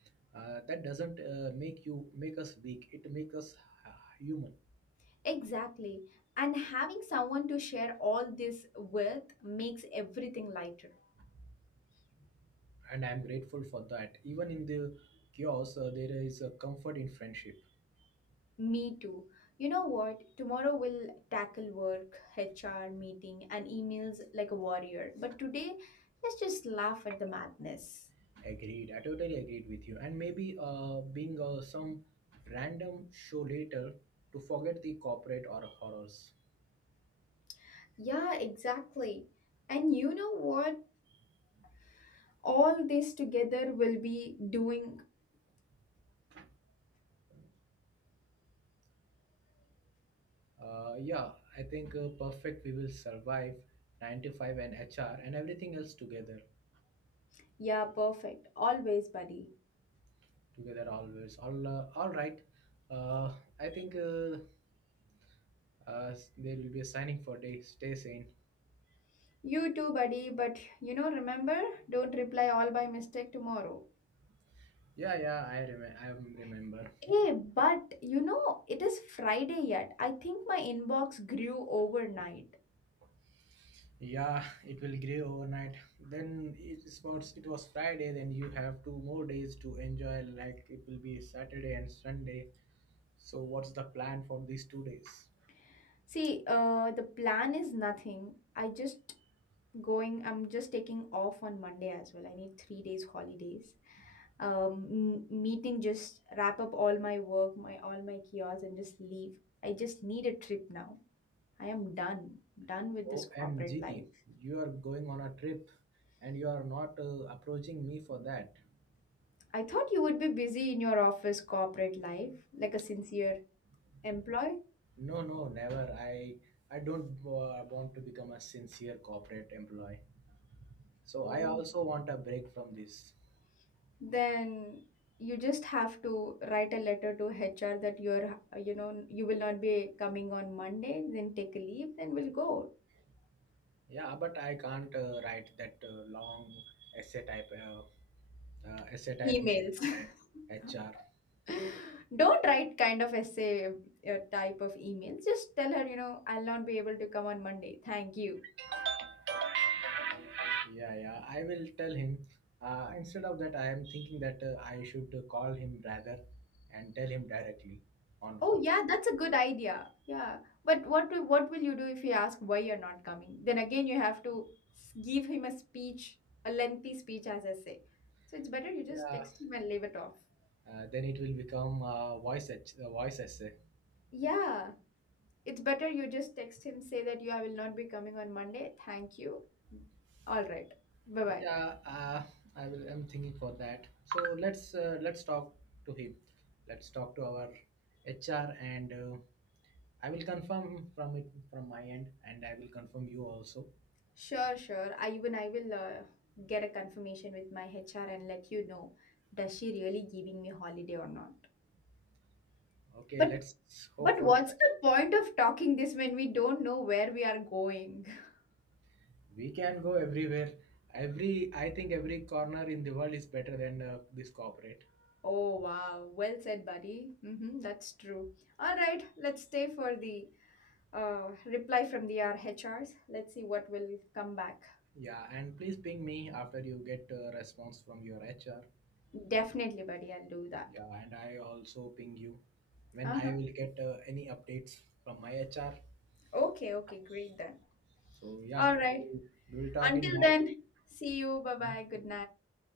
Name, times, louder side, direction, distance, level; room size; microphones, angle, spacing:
voice 1, 0.3-4.5 12.8-15.1 15.3-17.5 28.4-32.0 32.3-33.9 34.3-36.3 46.3-46.5 47.3-47.5 50.6-53.6 54.0-56.4 60.6-62.4 62.9-64.5 65.9-68.3 74.6-74.7 75.0-76.9 83.5-92.4 93.2-95.2 113.1-115.7 116.2-118.5 123.9-124.1 125.0-126.4 126.7-130.0 131.1-133.1 143.9-147.9 148.6-149.6 149.9-150.1 150.5-151.0 158.6-162.3 162.6-166.2 166.7-167.8 168.2-168.6 178.9-179.3 180.7-183.5 191.2-195.5 195.9-196.2 196.7-197.6 198.0-199.2 200.0-203.7 212.9-213.4 213.7-214.3 219.3-220.6 220.9-224.8 234.9-238.7 240.7-242.4 242.9-245.8 247.1-247.2 248.2-248.7 249.0-249.2 249.5-250.3 251.6-251.8, right 5 dB, 70° right, 0.3 m, -39 dB
voice 2, 5.2-6.0 6.4-10.9 18.6-19.2 19.6-25.9 26.2-27.8 37.6-39.2 39.7-40.8 42.0-42.1 42.4-45.0 57.6-59.5 69.4-73.8 77.0-82.4 96.1-98.9 99.7-103.6 103.9-109.3 109.6-111.0 111.6-114.0 119.5-123.4 124.0-124.6 131.2-131.6 134.0-134.8 135.2-142.7 149.2-150.1 150.6-150.7 151.5-153.8 154.0-158.4 168.4-170.4 170.6-174.4 174.9-176.1 176.4-177.8 178.3-180.1 184.1-184.8 185.5-189.4 189.7-189.8 190.3-190.6 191.1-191.4 204.2-206.1 206.4-208.9 209.3-211.3 213.2-213.3 214.0-218.3 225.2-228.3 228.6-230.3 230.9-234.7 239.1-240.7 243.0-243.4 246.3-247.6 248.6-249.0 249.8-250.5 251.0-252.2, left 3 dB, 45° left, 0.4 m, -34 dB
2.2 x 2.1 x 2.6 m
head